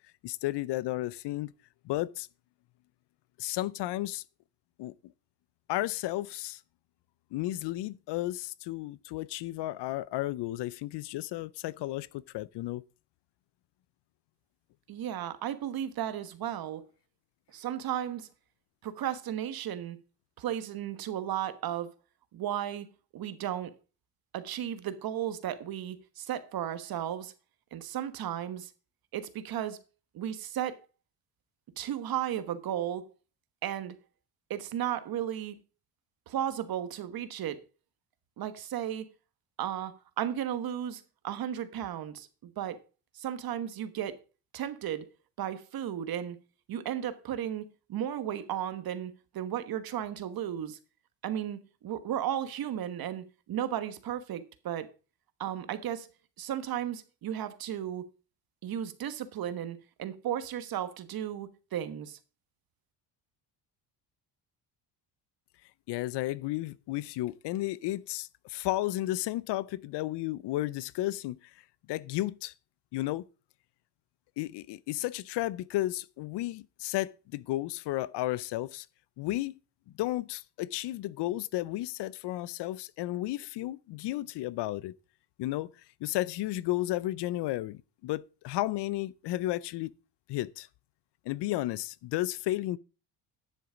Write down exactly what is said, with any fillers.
study that other thing. But sometimes w- ourselves mislead us to to achieve our, our our goals. I think it's just a psychological trap, you know. Yeah, I believe that as well. Sometimes procrastination plays into a lot of why we don't achieve the goals that we set for ourselves. And sometimes it's because we set too high of a goal and it's not really plausible to reach it. Like, say, uh, I'm gonna lose a hundred pounds, but sometimes you get tempted by food and you end up putting more weight on than than what you're trying to lose. I mean, we're, we're all human and nobody's perfect, but um, I guess sometimes you have to use discipline and and force yourself to do things. Yes, I agree with you. And it, it falls in the same topic that we were discussing, that guilt, you know? It, it, it's such a trap because we set the goals for our- ourselves. We don't achieve the goals that we set for ourselves and we feel guilty about it. You know, you set huge goals every January, but how many have you actually hit? And be honest, does failing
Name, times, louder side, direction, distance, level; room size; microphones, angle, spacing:
voice 1, 0.2-1.5 1.8-2.3 3.4-4.2 4.8-4.9 5.7-6.6 7.3-12.8 65.9-71.4 71.9-72.5 72.9-73.2 74.4-78.9 79.2-79.6 79.9-84.9 85.4-85.7 86.0-89.9 90.3-90.7 91.3-92.8, left 16 dB, 70° left, 0.6 m, -33 dB
voice 2, 14.9-16.8 17.5-18.3 18.8-20.0 20.4-21.9 22.3-22.9 23.1-23.7 24.3-27.3 27.7-28.7 29.1-29.8 30.1-30.8 31.8-33.1 33.6-33.9 34.5-35.6 36.3-37.6 38.4-39.1 39.6-42.8 43.1-44.2 44.5-45.1 45.4-46.4 46.7-50.8 51.2-54.9 55.4-56.1 56.4-58.1 58.6-62.2, right 10 dB, 55° right, 1.3 m, -34 dB
10.0 x 7.1 x 5.0 m
cardioid pair, 135°, 43 cm